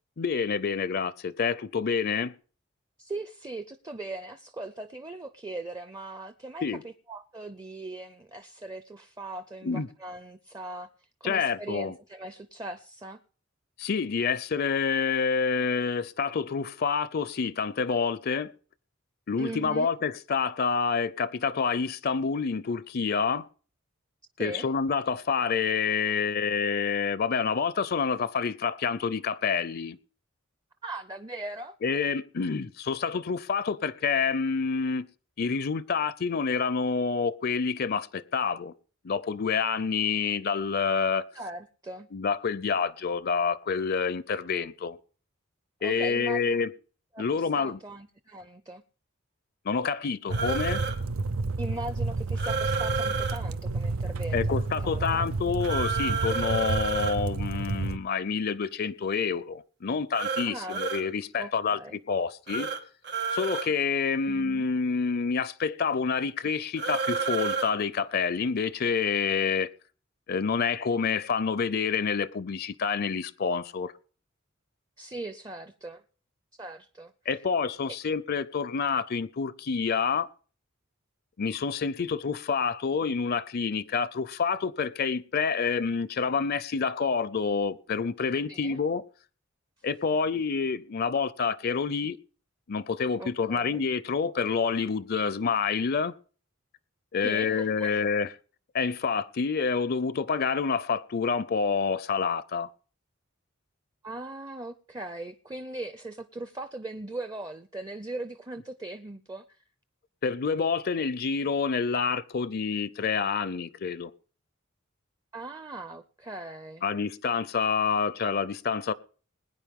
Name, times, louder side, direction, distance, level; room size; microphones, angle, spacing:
voice 1, 0.2-2.3 6.6-6.8 9.6-9.9 11.2-11.9 13.8-18.5 19.3-23.5 24.4-30.0 31.8-35.1 35.4-38.7 39.0-41.2 42.1-45.0 45.8-46.7 47.2-47.8 49.7-50.8 54.3-62.7 63.3-69.7 70.3-73.9 77.3-80.3 81.4-89.0 89.8-92.2 92.7-96.1 97.1-98.3 98.7-102.7 110.2-114.1 116.8-118.9, left 5 dB, 50° left, 0.5 m, -28 dB
voice 2, 3.0-10.9 11.2-13.2 19.4-19.9 24.4-24.7 30.8-31.8 41.3-42.1 45.8-46.5 47.1-48.8 51.6-55.6 60.5-60.8 61.4-62.0 64.2-64.7 75.0-76.0 76.6-77.1 77.9-78.0 88.5-88.8 93.2-93.8 97.2-98.0 104.0-109.6 115.3-116.8, right 2 dB, 20° right, 0.5 m, -39 dB
sound 1, 50.3-50.9 52.4-53.4 55.6-57.2 60.1-61.0 62.5-62.8 63.0-63.7 66.8-67.7, right 5 dB, 55° right, 1.3 m, -30 dB
sound 2, 50.3-58.0, right 3 dB, 90° right, 0.6 m, -30 dB
21.0 x 9.7 x 3.6 m
head